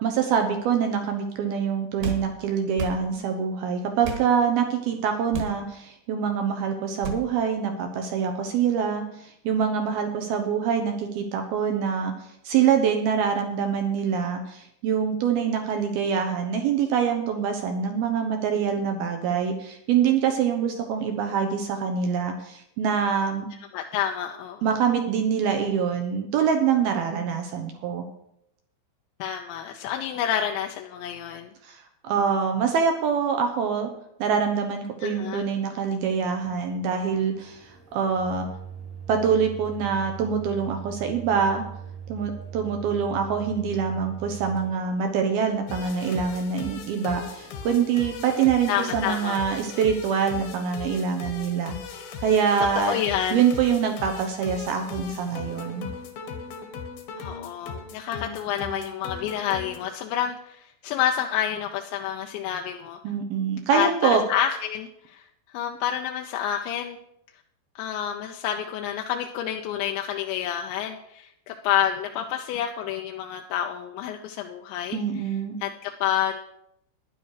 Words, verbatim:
Masasabi ko na nakamit ko na yung tunay na kaligayahan sa buhay kapagka nakikita ko na yung mga mahal ko sa buhay napapasaya ko sila, yung mga mahal ko sa buhay nakikita ko na sila din nararamdaman nila yung tunay na kaligayahan na hindi kayang tumbasan ng mga material na bagay. Yun din kasi yung gusto kong ibahagi sa kanila na Tama, tama, oo. makamit din nila iyon tulad ng nararanasan ko. Tama. So, ano yung nararanasan mo ngayon? Ah, masaya po ako, nararamdaman ko po yung Uh-huh. tunay na kaligayahan dahil, ah, patuloy po na tumutulong ako sa iba, tumu tumutulong ako hindi lamang po sa mga materyal na pangangailangan ng iba, kundi pati na rin po Tama, sa tama. mga espirituwal na pangangailangan nila. Kaya Totoo yan. yun po yung nagpapasaya sa akin sa ngayon. Oo. Nakakatuwa naman yung mga binahagi mo at sobrang sumasang-ayon ako sa mga sinabi mo. Mm, kayo At po? para sa akin, um, para naman sa akin, ah, masasabi ko na nakamit ko na yung tunay na kaligayahan kapag napapasaya ko rin yung mga taong mahal ko sa buhay Mm, at kapag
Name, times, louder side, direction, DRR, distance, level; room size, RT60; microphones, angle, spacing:
voice 1, 0.0-12.1 12.4-23.5 24.6-28.0 31.6-33.9 34.2-38.5 39.1-41.6 42.1-51.8 52.2-53.0 53.3-55.9 63.0-64.2 74.9-75.6, right 7 dB, 75° right, 5 dB, 2.3 m, -25 dB
sound 1, 2.0-2.3 2.8-3.0 4.0-4.3 5.3-5.6 7.0-7.2, right 4 dB, 60° right, 3.3 m, -31 dB
voice 2, 23.7-24.6 29.2-31.5 35.0-35.4 48.7-49.4 52.8-53.4 57.2-63.0 63.7-65.3 65.5-67.0 67.8-75.0 75.6-76.3, left 10 dB, 80° left, 3 dB, 2.8 m, -28 dB
Microwave oven, 36.0-48.6 49.0-49.2 50.1-50.3 51.2-51.4 52.3-52.4, right 7 dB, 5° left, 1.2 m, -42 dB
sound 2, 45.7-59.8, left 5 dB, 65° left, 2.6 m, -38 dB
12.5 x 10.5 x 4.9 m, 0.76 s
omnidirectional pair, 5.7 m